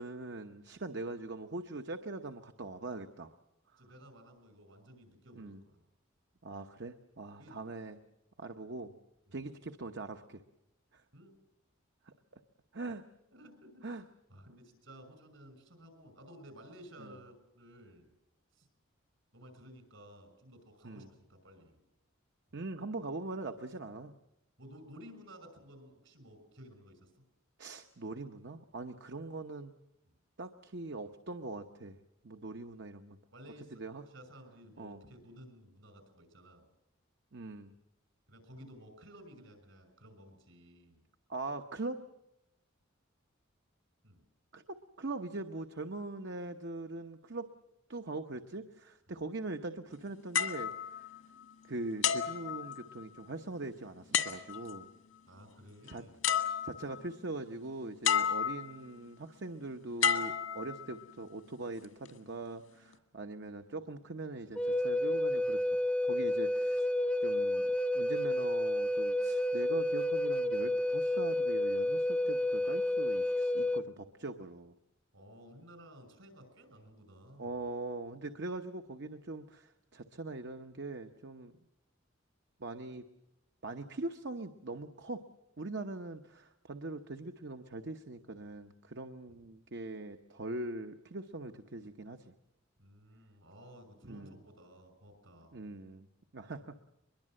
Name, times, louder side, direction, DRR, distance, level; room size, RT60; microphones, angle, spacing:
voice 1, 0.0-3.3 3.7-3.8 5.4-5.6 6.4-8.0 8.4-8.9 9.3-10.4 10.9-11.0 12.1-12.2 12.7-13.0 13.8-14.0 17.0-17.1 20.8-21.1 22.5-24.1 27.6-29.7 30.4-32.0 32.2-33.2 33.8-34.1 34.8-35.0 37.3-37.7 41.3-42.0 44.5-47.5 47.9-51.0 51.7-54.9 55.9-56.0 56.6-65.7 66.0-66.9 67.2-67.7 67.9-74.7 77.4-81.5 82.6-83.1 83.6-85.2 85.6-92.3 94.0-94.4 95.5-96.1 96.3-96.8, right 2 dB, 60° right, 7 dB, 1.0 m, -42 dB
voice 2, 3.8-5.8 7.4-7.6 9.3-9.4 11.1-11.4 13.3-13.9 14.3-18.1 18.5-18.7 19.3-21.8 22.5-22.6 24.6-27.1 33.3-36.7 38.3-41.0 44.0-44.2 55.3-56.2 75.1-77.6 92.8-95.6, equal, 75° right, 9 dB, 6.2 m, -55 dB
sound 1, 50.3-51.5 52.0-53.2 54.1-54.8 55.9-56.0 56.2-57.1 58.0-58.8 60.0-61.1 61.8-62.1, left 8 dB, 75° left, 1.7 m, -32 dB
Wind instrument woodwind instrument, 64.6-73.8, left 1 dB, 5° left, 0.8 m, -30 dB
23.0 x 22.0 x 7.7 m, 0.89 s
head